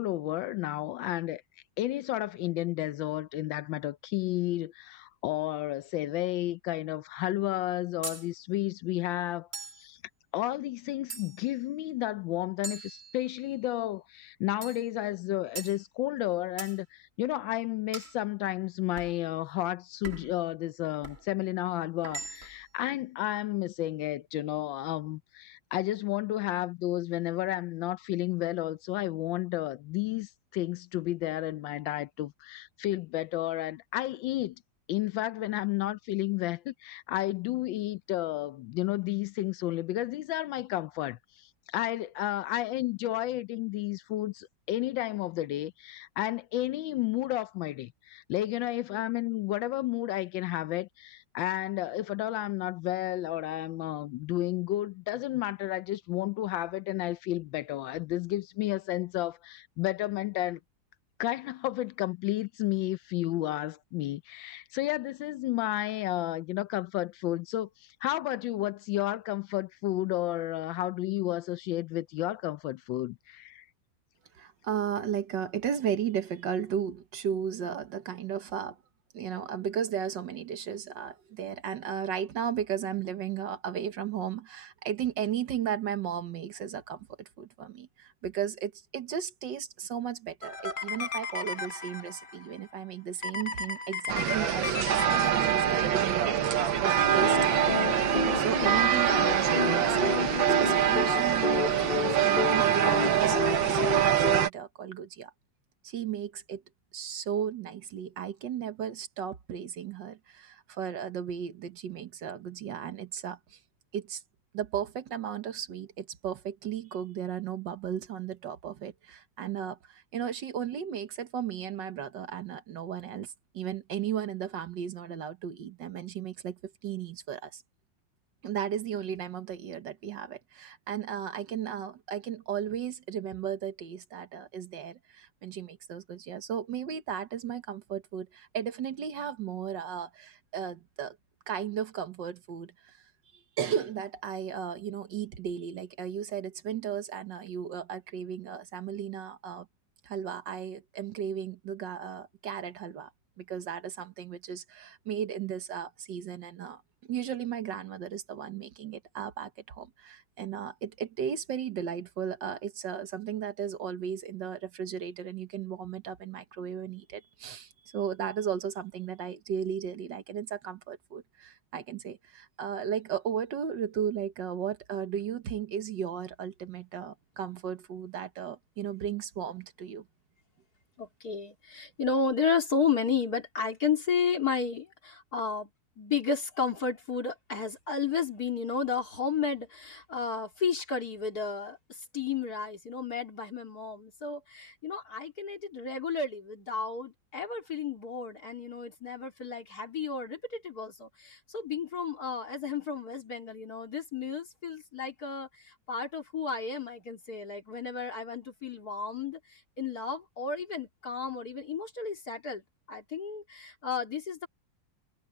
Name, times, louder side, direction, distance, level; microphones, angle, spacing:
voice 1, 0.0-1.4 1.8-9.5 9.8-10.0 10.3-34.6 34.9-60.6 61.2-73.6, left 15 dB, 80° left, 1.3 m, -32 dB
sound 1, 8.0-8.3 9.5-9.9 11.1-11.5 12.6-13.5 14.6-14.9 15.5-15.8 16.6-16.8 17.9-18.2 19.0-19.2 20.0-20.4 21.0-21.2 22.0-22.6, right 4 dB, 40° right, 3.2 m, -41 dB
voice 2, 74.4-78.8 79.1-97.7 98.0-105.3 105.8-106.6 106.9-113.6 113.9-114.2 114.5-127.6 128.4-141.2 141.5-143.0 143.6-149.7 150.0-153.1 153.4-156.8 157.1-180.1, right 8 dB, 70° right, 1.8 m, -35 dB
sound 2, 90.4-92.4 93.2-96.0 97.0-104.5, left 3 dB, 35° left, 1.0 m, -32 dB
sound 3, 94.1-104.5, right 10 dB, 90° right, 1.9 m, -25 dB
voice 3, 181.0-185.7 186.0-212.6 212.9-214.5, left 5 dB, 50° left, 3.8 m, -33 dB
omnidirectional pair, 2.0 m